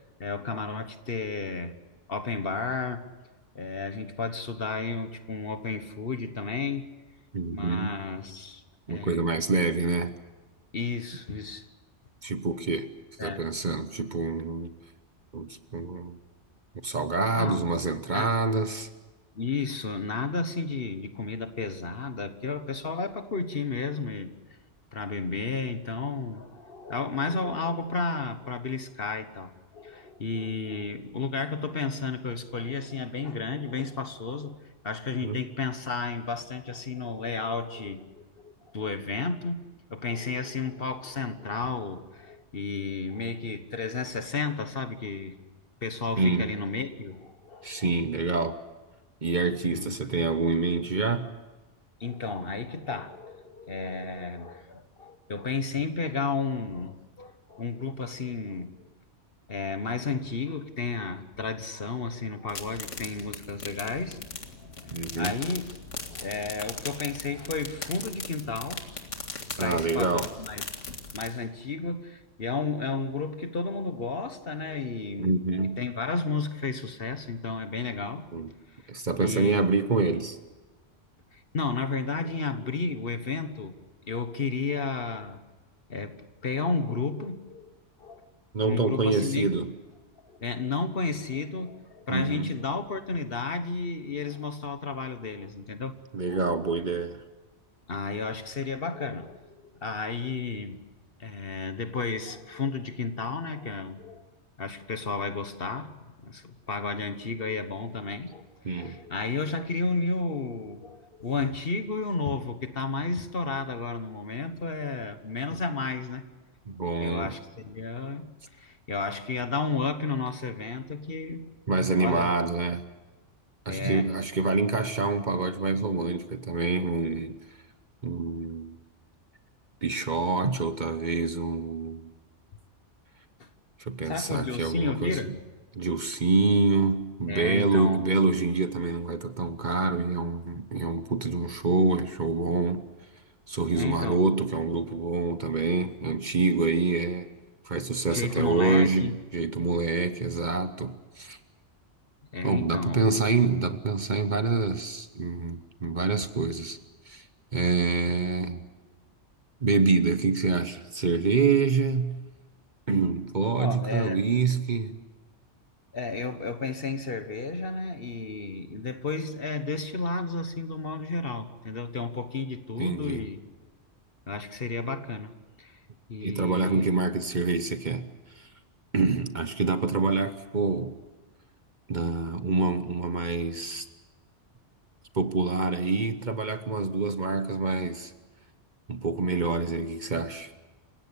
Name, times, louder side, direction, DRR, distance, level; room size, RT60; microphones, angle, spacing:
voice 1, 0.2-1.8 2.1-3.1 3.5-6.9 7.5-8.6 8.9-9.2 10.7-11.7 13.2-13.5 17.3-17.7 18.1-18.3 19.3-24.3 24.9-34.6 34.8-45.4 45.8-47.9 49.7-50.1 52.0-58.8 59.5-64.2 64.8-65.6 66.1-68.8 69.6-70.7 71.1-75.3 75.6-78.3 79.2-79.6 81.3-83.8 84.0-85.4 85.9-87.7 88.0-88.3 88.6-89.5 90.2-96.0 96.3-96.5 97.9-100.8 101.2-104.2 104.6-116.2 117.0-121.4 122.0-122.3 123.7-124.1 133.4-133.5 134.0-135.4 137.3-138.1 143.7-144.2 148.1-149.1 152.3-153.1 163.6-164.2 165.9-173.4 174.3-175.3 175.6-175.8 176.1-176.9, left 4 dB, 50° left, 10 dB, 1.5 m, -32 dB
voice 2, 7.3-7.9 8.9-10.1 12.2-12.9 13.2-14.7 15.3-16.2 16.8-18.9 35.2-35.4 46.2-46.5 47.6-48.6 49.2-51.3 64.9-65.4 69.6-70.3 75.2-75.8 78.3-78.5 78.9-80.4 88.5-89.7 92.1-92.6 96.1-97.2 108.6-109.0 116.7-117.3 121.7-122.8 123.7-127.4 128.0-128.8 129.8-132.1 133.9-135.4 135.8-142.9 143.5-147.3 147.6-151.4 152.4-156.8 157.1-157.2 157.5-158.6 159.6-162.2 162.9-165.0 172.8-173.2 176.2-178.1 178.4-178.5 178.9-180.9 181.9-183.9 185.1-188.1 188.9-190.5, right 4 dB, 40° right, 10 dB, 1.1 m, -26 dB
sound 1, 62.5-71.3, left 3 dB, 75° left, 2.4 m, -39 dB
29.0 x 16.5 x 8.4 m, 1.2 s
omnidirectional pair, 1.2 m